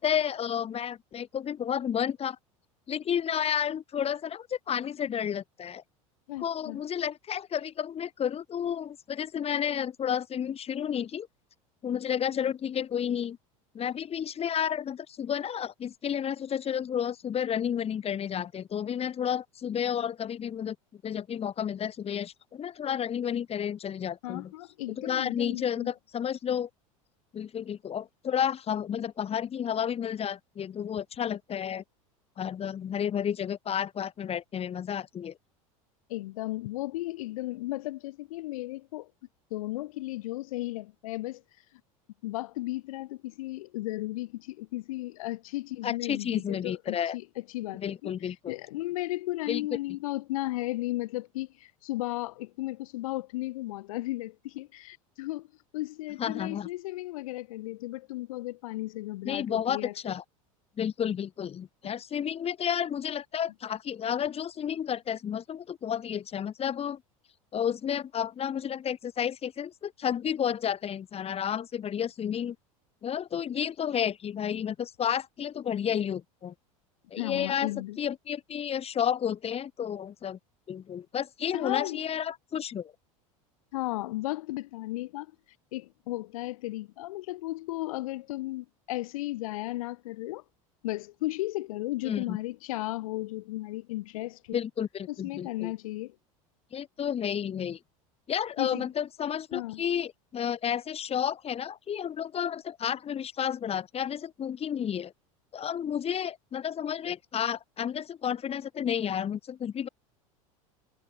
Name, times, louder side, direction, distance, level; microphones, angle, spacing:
voice 1, 0.0-2.4 2.9-5.8 6.4-11.3 11.8-13.4 13.7-20.8 21.0-24.5 25.0-26.7 27.3-31.8 32.4-35.3 45.8-47.2 47.7-48.5 49.5-49.6 56.2-56.7 59.2-60.2 60.8-67.0 67.5-72.6 73.0-76.5 77.1-77.7 78.0-80.4 80.7-82.9 92.1-92.4 94.5-95.7 96.7-97.8 98.3-105.1 105.5-109.9, left 9 dB, 35° left, 4.0 m, -31 dB
voice 2, 6.3-6.8 24.2-25.9 36.1-39.1 39.5-41.4 42.2-55.5 55.7-59.9 77.2-78.0 81.5-82.0 83.7-85.3 85.7-90.4 90.8-94.6 95.1-96.1 98.6-98.9 99.5-99.8, left 18 dB, 75° left, 4.4 m, -35 dB
hypercardioid pair, 90°, 18 cm